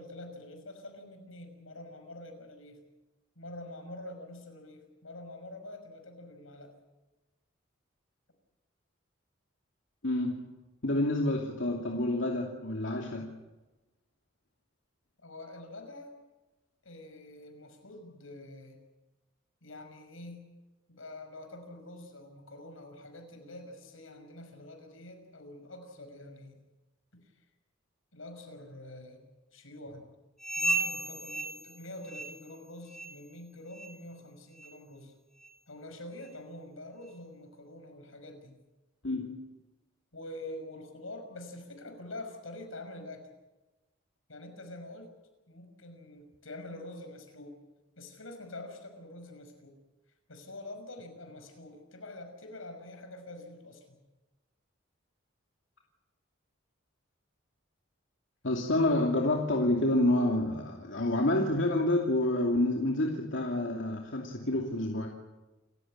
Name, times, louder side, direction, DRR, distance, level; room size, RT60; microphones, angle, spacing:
voice 1, 0.0-2.8 3.4-6.7 15.2-16.1 16.8-18.8 19.6-20.5 20.9-26.6 27.1-27.5 28.1-30.1 30.6-35.2 35.7-38.6 40.1-43.3 44.3-45.1 45.5-47.6 48.0-49.8 50.3-54.0, left 1 dB, 85° left, 6 dB, 5.7 m, -46 dB
voice 2, 10.0-10.5 10.8-13.3 39.0-39.4 58.4-65.1, left 1 dB, 65° left, 0 dB, 2.7 m, -28 dB
sound 1, 30.4-32.6 32.9-33.3 33.7-34.0 34.6-34.7 35.4-35.5 36.3-36.4, right 2 dB, ahead, 1.6 m, -34 dB
28.5 x 15.0 x 8.8 m, 1.1 s
head